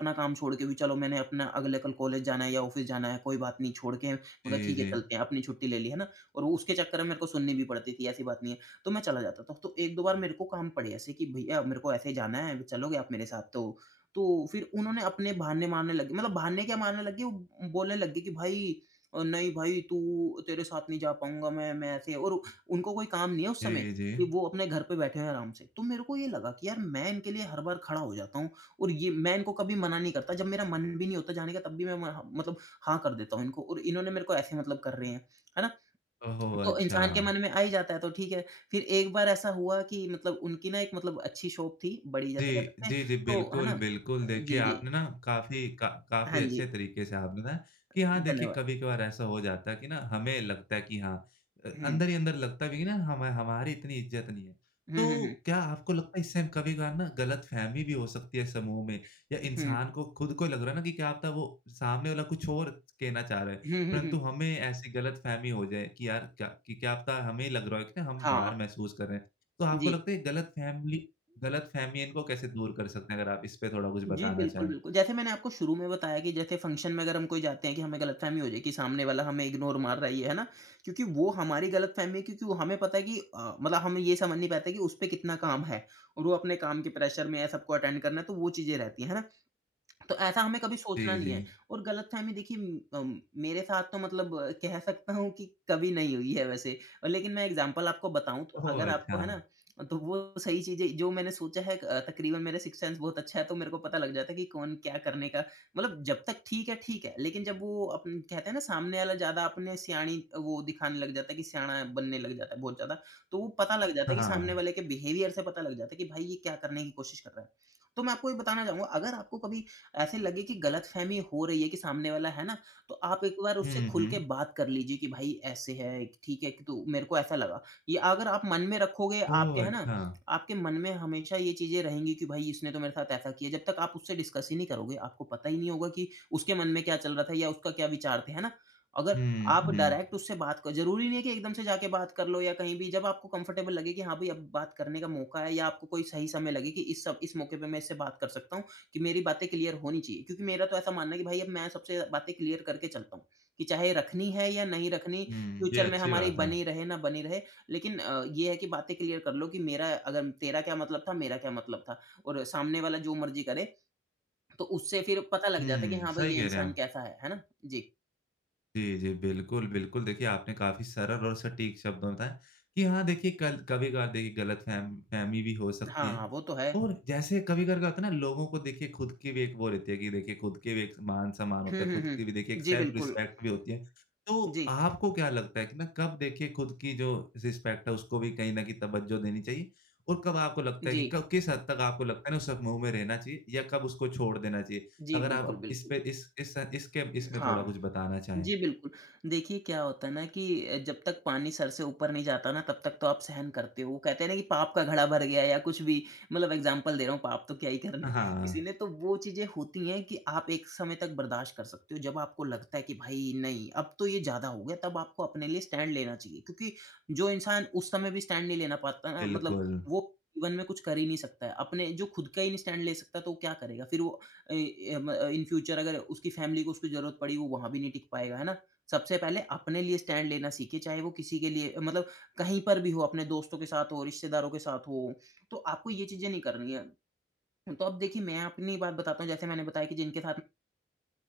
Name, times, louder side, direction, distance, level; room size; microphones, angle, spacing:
voice 1, 0.0-13.9 14.1-18.7 19.1-23.8 24.2-35.2 35.6-35.7 36.6-42.9 43.3-43.8 44.3-44.8 46.3-46.6 48.1-48.6 51.7-52.0 54.9-55.3 59.6-59.8 63.6-64.2 68.2-68.5 69.7-69.9 74.0-89.3 90.1-91.4 91.7-99.4 99.8-117.5 118.0-123.7 123.9-129.9 130.3-135.1 135.4-138.5 138.9-139.2 139.4-153.2 153.7-163.7 164.6-167.8 175.9-176.8 181.7-182.2 182.6-183.2 184.4-184.7 190.8-191.1 195.0-195.7 197.2-197.7 198.3-208.3 208.5-219.5 219.9-220.0 220.4-228.6 228.9-236.9 237.7-240.4, right 1 dB, 20° right, 0.8 m, -33 dB
voice 2, 4.4-5.0 23.6-24.2 36.2-37.2 42.4-47.6 47.9-51.2 51.6-54.5 55.0-62.7 63.0-63.6 63.9-69.2 69.6-71.0 71.4-74.7 91.0-91.4 98.6-99.3 114.1-114.5 123.6-124.2 129.3-130.1 139.1-139.9 155.3-156.5 165.6-166.7 168.7-172.3 172.8-176.2 176.7-183.8 184.3-189.7 190.1-194.8 195.1-198.5 208.0-208.6 219.2-219.8, left 2 dB, 50° left, 1.5 m, -33 dB
11.5 x 7.8 x 2.3 m
head